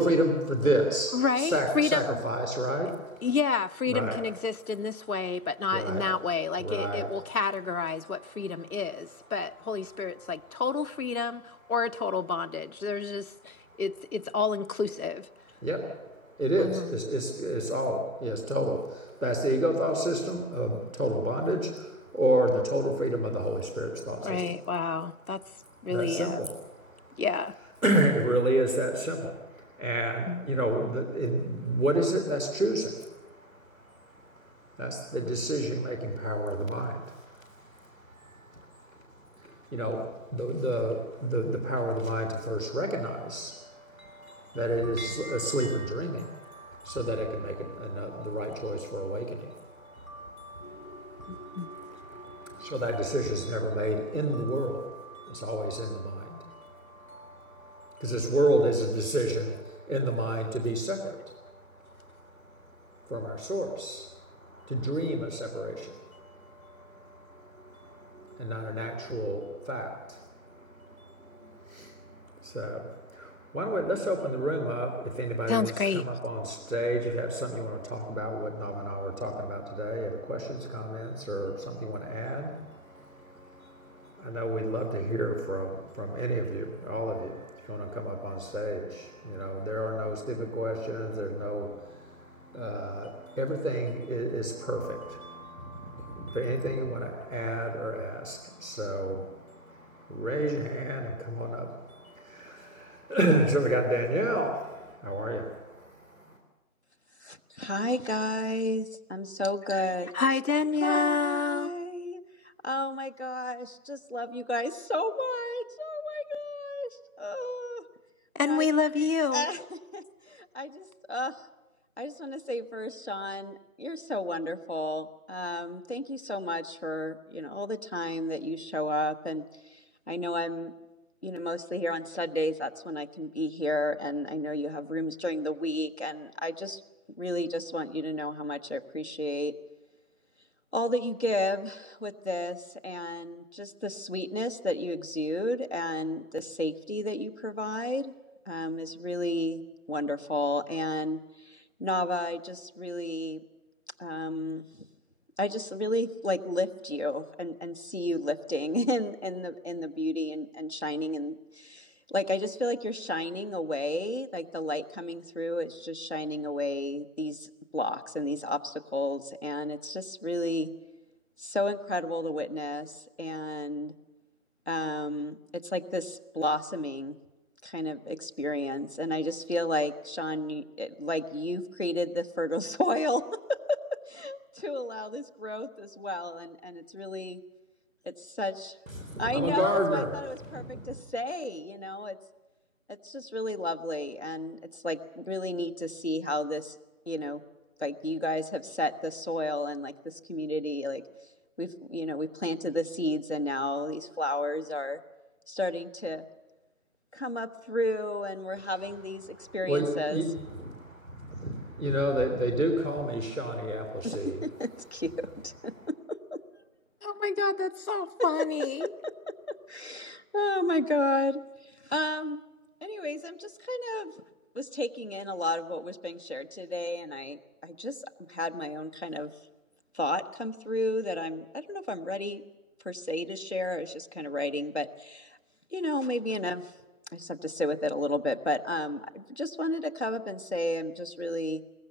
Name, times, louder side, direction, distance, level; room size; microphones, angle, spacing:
voice 1, 0.0-3.3 3.9-4.2 5.7-6.1 6.6-7.4 8.0-9.0 9.4-10.6 11.5-11.6 13.4-13.8 15.6-24.6 25.6-27.2 27.8-106.4 188.9-191.0 208.6-208.7 209.3-214.4, right 1 dB, 75° right, 3.3 m, -31 dB
voice 2, 1.1-2.2 3.2-15.3 16.6-17.0 24.2-25.4 25.8-26.4 27.2-27.6 30.3-30.5 51.3-51.7 75.5-76.1 110.1-111.7 118.3-119.5 217.0-218.9, left 5 dB, 90° left, 0.7 m, -29 dB
sound 1, 50.6-57.7, left 2 dB, 10° right, 7.6 m, -52 dB
voice 3, 107.2-110.1 110.8-112.2 112.6-116.9 117.2-117.8 118.4-118.7 119.3-119.6 119.9-121.4 122.0-130.7 131.2-136.8 137.2-139.5 140.7-148.1 148.5-149.6 149.9-153.4 154.0-154.8 155.4-170.7 171.4-173.9 174.7-175.4 175.6-177.2 177.6-183.2 183.5-183.8 184.1-187.4 188.1-188.8 189.2-192.2 192.9-196.7 197.1-197.4 197.8-201.0 201.6-205.0 205.5-206.3 207.1-210.2 214.0-216.0 216.3-216.4 218.8-218.9 219.7-222.4 222.8-224.1 224.5-228.0 228.3-229.3 229.9-232.4 232.8-235.4 235.7-236.7 237.1-241.6, left 1 dB, 50° left, 0.9 m, -32 dB
21.5 x 19.0 x 6.8 m
figure-of-eight pair, 180°, 42 cm